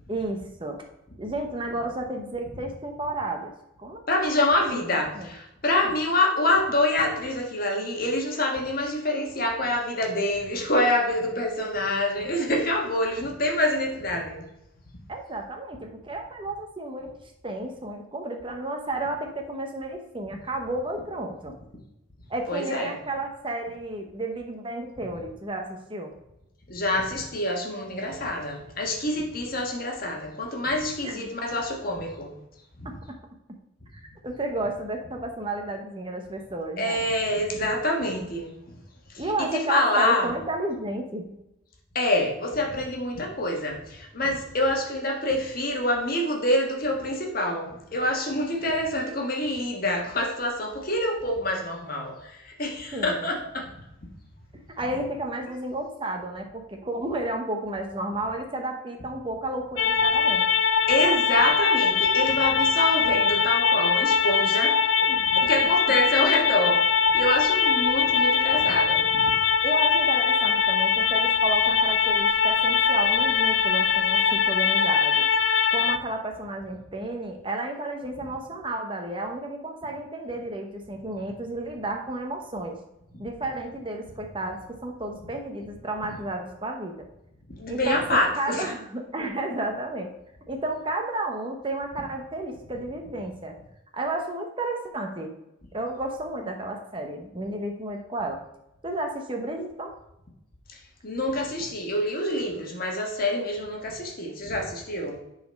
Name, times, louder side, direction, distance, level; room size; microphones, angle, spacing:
voice 1, 0.1-0.8 1.2-3.5 3.8-4.0 4.5-5.3 5.7-5.9 15.1-17.1 17.4-21.5 22.3-26.1 31.0-31.6 32.8-33.2 33.5-33.6 34.2-37.0 39.2-41.4 52.9-53.3 54.8-60.5 65.1-65.9 69.6-75.2 75.7-82.8 83.2-87.1 87.7-90.1 90.5-93.6 93.9-95.3 95.7-98.4 98.8-100.0, right 2 dB, 25° right, 0.8 m, -32 dB
voice 2, 4.1-14.4 22.5-23.0 26.7-32.3 32.8-32.9 36.8-38.5 39.1-40.3 41.9-53.7 60.9-64.9 65.4-66.9 67.1-69.2 83.2-83.3 87.6-88.7 100.7-105.2, left 1 dB, 45° left, 1.5 m, -26 dB
sound 1, 59.8-76.0, left 6 dB, 60° left, 0.5 m, -22 dB
10.0 x 4.1 x 5.2 m
head